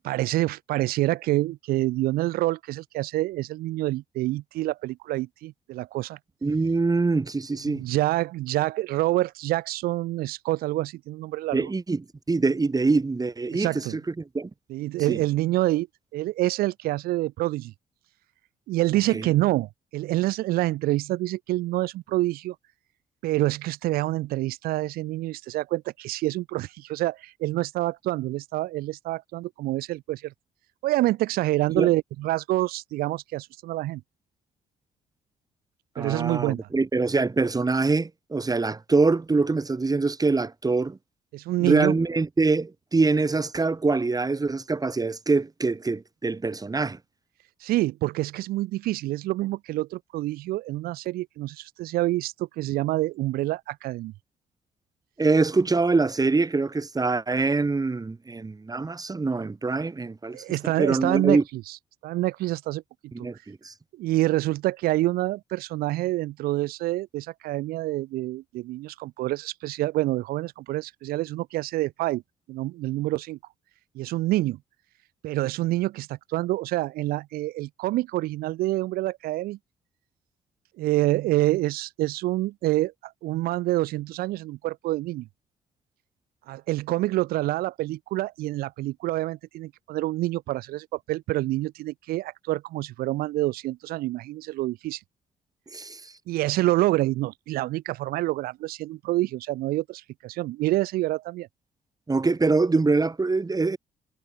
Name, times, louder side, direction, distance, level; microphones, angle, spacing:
voice 1, 0.0-6.2 7.7-11.7 13.5-14.0 14.7-17.7 18.7-22.5 23.2-30.3 30.8-34.0 36.0-36.7 41.3-41.9 47.6-54.1 60.3-61.4 61.7-61.8 62.0-62.8 64.0-72.2 72.5-73.4 73.9-74.6 75.2-79.6 80.8-85.3 86.5-95.0 96.3-101.5, right 17 dB, 90° right, 1.3 m, -27 dB
voice 2, 6.4-7.8 11.5-12.0 12.3-14.5 15.1-15.2 19.1-19.3 31.7-31.9 35.9-41.0 41.6-47.0 55.2-60.4 60.8-61.4 63.1-63.7 95.7-96.1 102.1-103.8, right 3 dB, 25° right, 6.3 m, -24 dB
cardioid pair, 85°, 15 cm